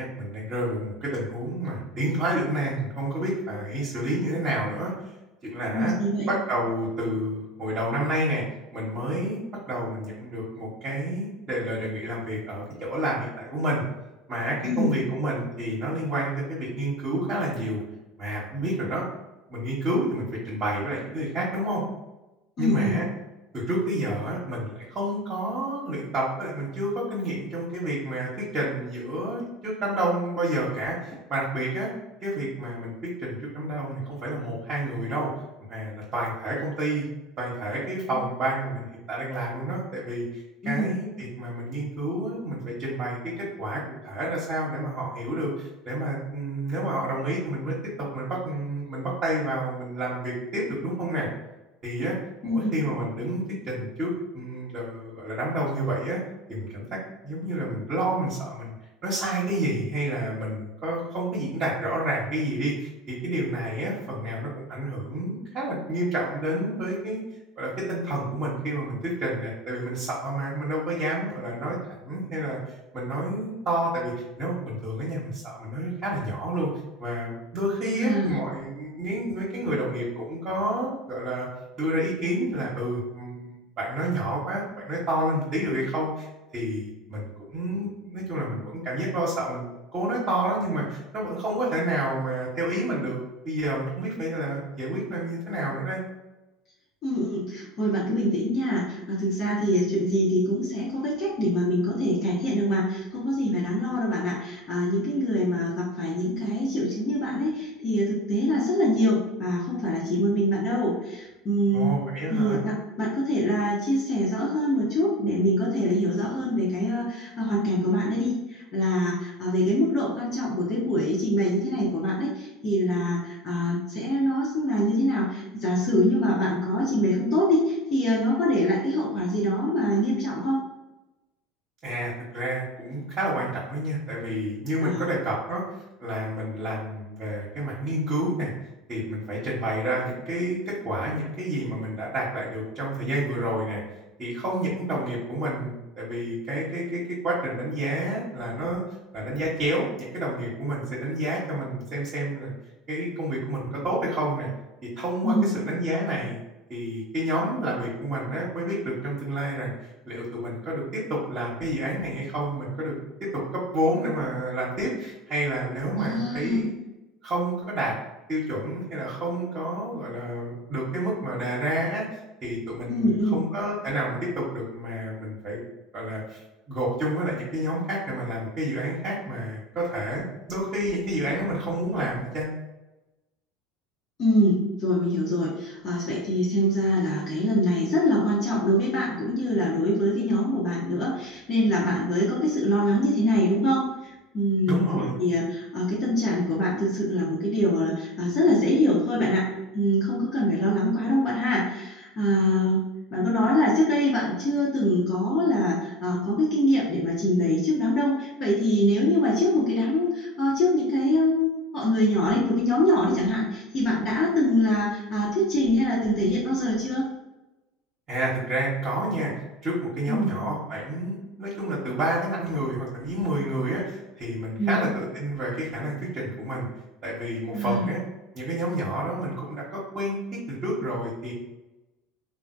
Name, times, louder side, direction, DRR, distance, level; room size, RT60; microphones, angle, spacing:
voice 1, 0.0-4.9 5.4-5.9 6.3-8.4 8.7-9.4 9.7-13.8 14.3-17.8 18.2-19.0 19.5-21.8 22.6-23.0 23.5-31.9 32.2-35.3 35.7-37.1 37.4-51.3 51.8-52.2 52.4-56.2 56.5-58.7 59.0-67.2 67.6-71.8 72.0-72.6 72.9-76.7 77.0-81.5 81.8-86.3 86.5-89.7 89.9-93.2 93.4-96.0 111.7-112.6 131.8-135.6 136.0-138.5 138.9-143.8 144.2-148.8 149.1-152.5 152.9-154.5 155.0-156.4 156.7-159.7 160.1-162.9 163.2-166.7 167.2-167.9 168.3-172.1 172.4-175.6 175.9-176.4 176.7-182.5 194.7-195.1 218.1-219.3 219.6-226.7 227.0-228.0 228.3-231.3, right 1 dB, 40° right, -6 dB, 1.0 m, -29 dB
voice 2, 5.7-6.3 14.6-14.9 22.6-23.0 40.6-40.9 52.4-52.8 78.0-78.4 97.0-112.0 112.3-130.6 134.8-135.0 155.2-155.5 165.9-166.7 172.9-173.4 184.2-193.9 194.3-199.4 199.7-202.8 203.1-217.0 220.1-220.3 224.6-224.8 227.5-227.8, left 1 dB, 45° left, -5 dB, 0.8 m, -24 dB
3.2 x 2.1 x 2.5 m, 1.0 s
hypercardioid pair, 75°, 0 cm